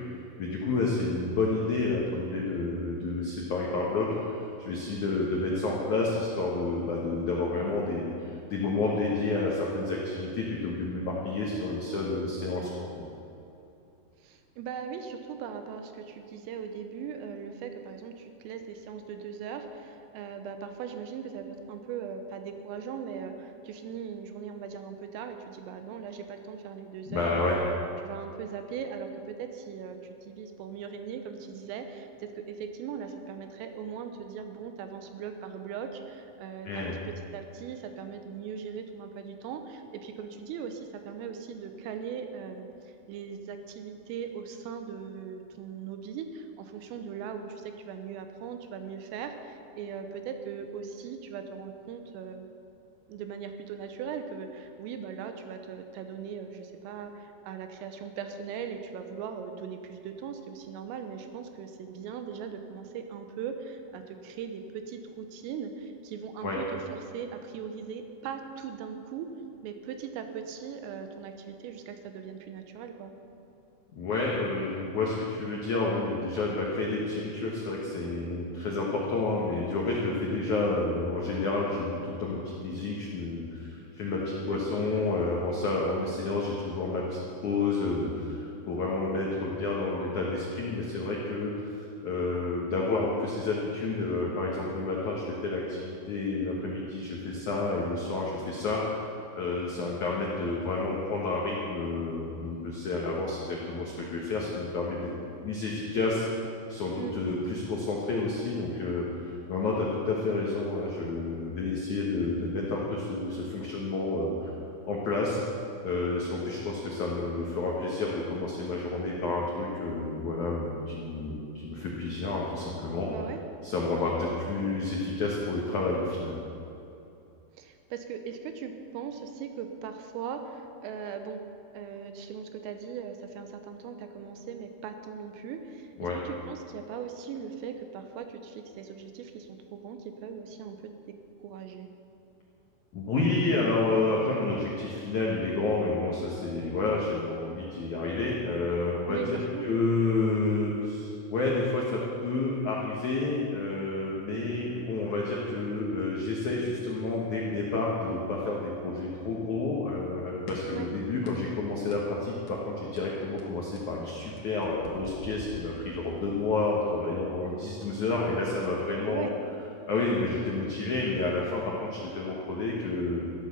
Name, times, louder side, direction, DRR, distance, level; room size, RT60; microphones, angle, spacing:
voice 1, 0.4-12.9 27.0-27.6 36.6-37.0 66.4-66.6 73.9-91.7 92.0-105.1 105.4-106.2 106.7-114.5 114.8-115.4 115.8-123.1 123.6-126.4 136.0-136.2 142.9-149.4 149.6-169.3 169.9-173.2, left 3 dB, 80° left, -3 dB, 1.7 m, -30 dB
voice 2, 14.2-27.6 28.0-52.5 53.1-66.7 66.9-69.3 69.6-73.1 84.4-84.6 107.0-107.1 123.0-123.4 127.6-131.4 131.7-140.9 141.4-141.9 149.1-149.7 160.7-160.9 169.1-169.3, right 7 dB, 85° right, 7 dB, 3.5 m, -39 dB
sound 1, 160.5-160.8 161.2-161.6 161.9-162.1 162.5-162.7 163.0-166.3, left 2 dB, 55° left, 2.6 m, -45 dB
14.5 x 12.5 x 7.1 m, 2.7 s
omnidirectional pair, 6.0 m